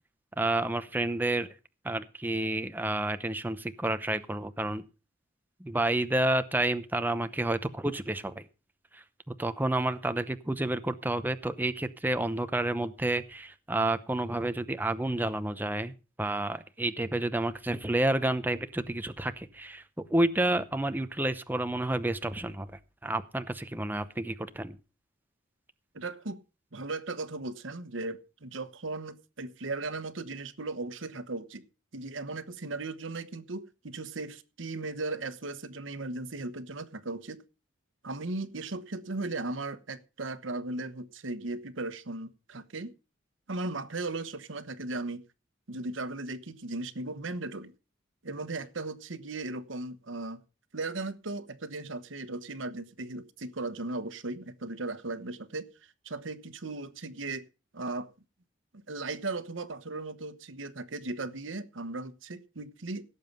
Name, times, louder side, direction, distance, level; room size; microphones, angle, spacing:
voice 1, 0.4-1.5 1.8-4.8 5.6-8.4 8.9-15.9 16.2-19.8 20.1-22.7 23.0-24.8, right 1 dB, 10° right, 0.7 m, -30 dB
voice 2, 25.9-26.4 26.7-31.6 31.9-37.4 38.0-42.9 43.5-45.2 45.7-47.7 48.2-50.4 50.7-55.7 56.0-57.5 57.7-58.1 58.9-63.0, right 2 dB, 85° right, 1.1 m, -37 dB
17.0 x 7.6 x 5.3 m
head